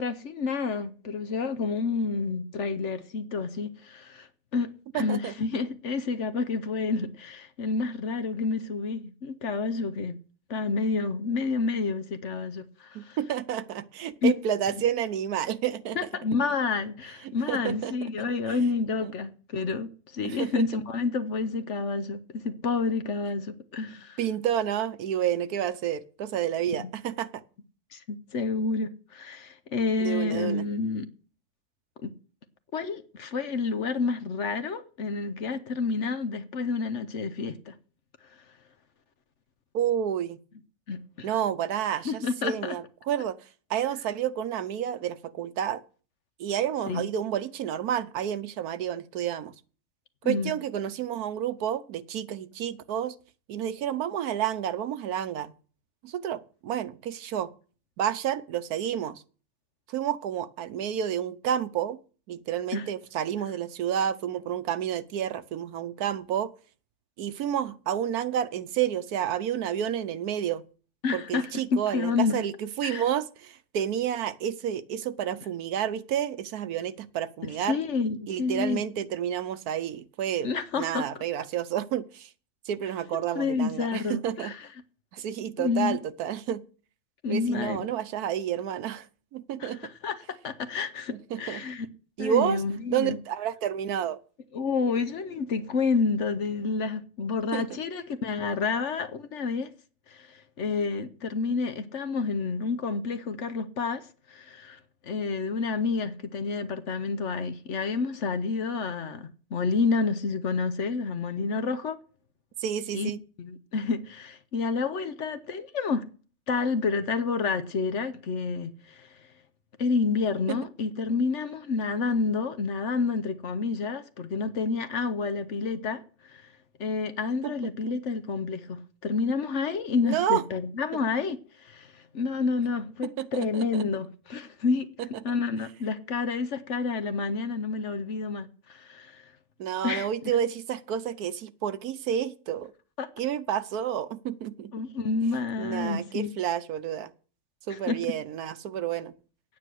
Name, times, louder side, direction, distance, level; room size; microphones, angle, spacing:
voice 1, 0.0-4.3 4.5-10.2 10.5-13.2 14.2-14.4 14.7-14.8 16.0-24.2 26.8-26.9 27.9-31.1 32.0-32.1 32.7-37.7 40.9-41.3 42.0-42.8 46.9-47.0 50.2-50.5 62.7-62.9 71.0-72.4 72.8-73.0 77.7-78.8 80.4-81.1 83.3-84.7 85.6-86.0 87.2-87.8 89.6-91.9 92.2-93.2 94.5-99.7 100.1-112.0 112.9-113.1 113.4-116.1 116.5-119.1 119.8-126.4 126.8-134.9 135.2-139.2 139.8-140.1 143.0-143.1 144.7-146.3 147.7-148.0, left 4 dB, 55° left, 1.1 m, -29 dB
voice 2, 4.9-5.3 12.9-16.0 17.2-17.9 18.5-18.6 19.0-19.1 20.2-20.7 24.2-27.4 30.0-30.6 39.7-40.4 41.2-43.4 43.7-45.8 46.4-49.5 50.2-53.2 53.5-55.5 56.0-57.5 58.0-59.2 59.9-62.0 62.3-66.5 67.2-70.6 71.1-77.8 78.3-80.5 80.8-82.3 82.7-84.5 85.1-86.6 87.3-89.1 89.3-89.8 91.1-91.6 92.2-92.6 92.9-94.2 97.5-97.7 112.6-113.2 120.5-120.6 127.4-127.9 130.0-130.4 133.0-133.9 135.0-135.1 139.6-142.7 143.2-144.7 145.6-147.1 147.7-149.1, right 10 dB, 80° right, 1.3 m, -30 dB
9.5 x 9.1 x 6.3 m
omnidirectional pair, 1.6 m